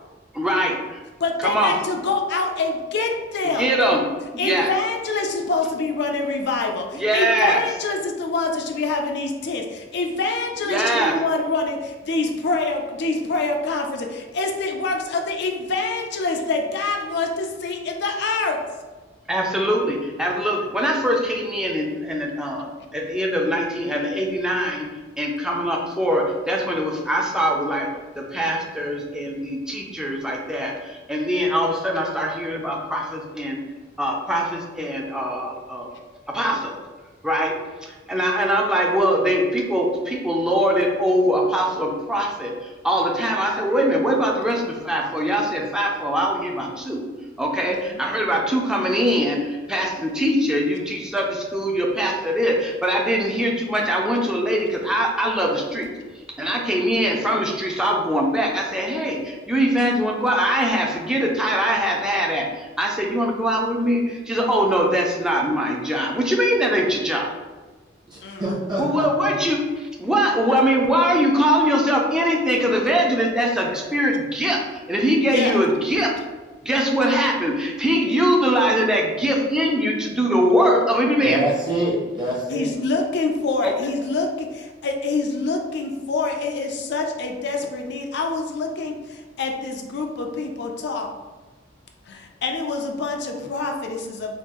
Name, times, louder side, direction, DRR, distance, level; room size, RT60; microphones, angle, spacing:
voice 1, 0.3-1.0 1.4-1.7 3.6-4.1 4.3-4.7 7.0-7.6 10.7-11.2 19.3-24.9 25.2-27.9 28.2-33.6 34.0-35.9 36.3-36.8 37.2-37.5 37.8-47.0 47.4-55.9 56.4-67.3 68.8-76.1 76.6-81.4 83.6-83.7, equal, 5° right, -1 dB, 0.4 m, -22 dB
voice 2, 1.2-3.7 4.4-18.7 47.7-48.0 68.2-68.4 75.3-75.6 82.5-91.1 92.1-94.4, left 3 dB, 65° left, 3 dB, 0.5 m, -25 dB
voice 3, 68.1-69.1 70.5-70.6 81.2-82.7, right 1 dB, 25° right, -5 dB, 0.8 m, -25 dB
3.6 x 2.4 x 3.0 m, 1.3 s
head